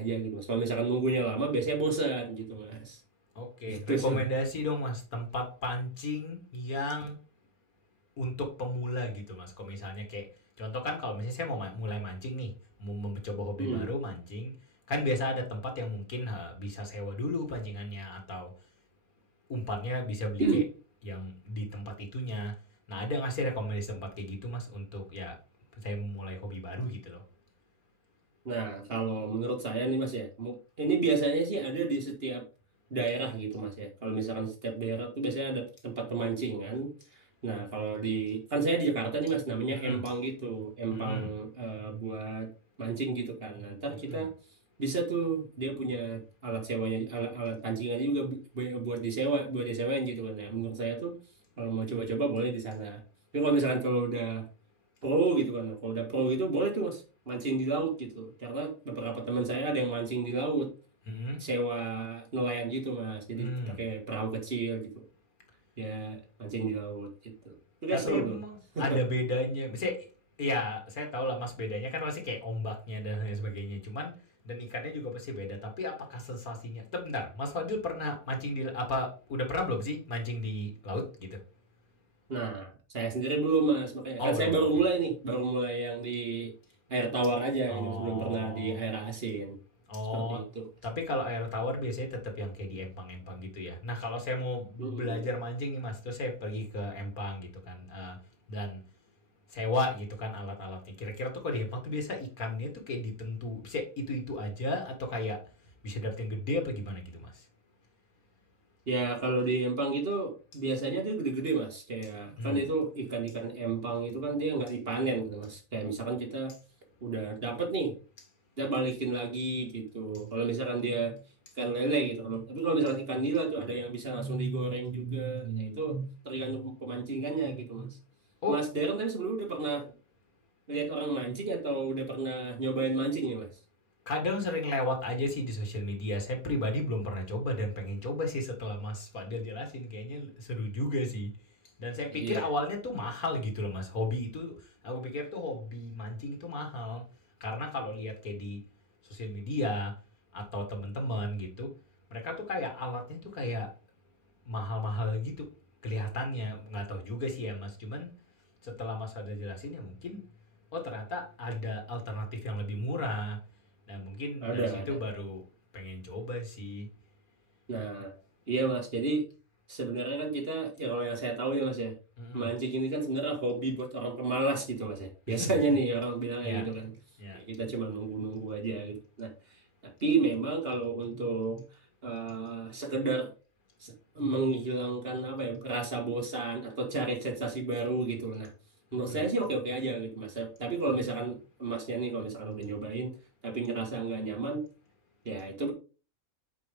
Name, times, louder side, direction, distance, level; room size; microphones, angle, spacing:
voice 1, 0.0-3.0 3.7-4.2 13.6-13.9 20.4-20.6 28.5-32.4 32.9-36.9 37.4-42.5 42.8-44.3 44.8-51.1 51.6-53.0 53.3-54.5 55.0-60.7 61.4-65.0 65.8-67.5 67.8-68.4 68.8-69.0 82.3-86.5 86.9-89.6 90.1-90.7 94.8-95.2 108.9-116.5 117.0-117.9 118.6-121.2 121.6-128.0 128.5-129.9 130.7-133.5 142.1-142.5 164.4-165.0 167.7-168.1 168.5-169.2 169.7-171.9 172.3-176.9 177.3-179.3 179.8-181.6 182.0-183.3 183.8-188.5 188.9-193.1 193.4-194.6 195.3-195.7, right 3 dB, 45° right, 2.0 m, -31 dB
voice 2, 3.4-7.2 8.2-10.3 10.6-12.5 12.8-14.5 14.9-18.5 19.5-20.6 21.0-22.5 22.9-25.4 25.8-27.2 39.7-40.0 40.9-41.3 44.0-44.3 61.1-61.4 63.4-63.8 67.9-70.1 70.4-74.2 74.4-81.4 84.2-84.7 87.7-88.8 89.9-90.4 90.8-98.2 98.5-98.8 99.5-105.4 105.8-107.3 112.4-112.6 128.4-128.6 134.1-141.3 141.8-144.5 144.8-147.0 147.4-148.6 149.1-149.9 150.3-151.7 152.1-153.7 154.5-155.5 155.8-158.1 158.6-160.2 160.7-163.4 163.9-164.6 164.9-165.4 165.7-166.9 172.2-172.5 175.3-175.5 176.4-176.7 177.2-177.4 188.9-189.2, left 1 dB, 85° left, 2.3 m, -34 dB
8.6 x 5.3 x 3.6 m
omnidirectional pair, 1.5 m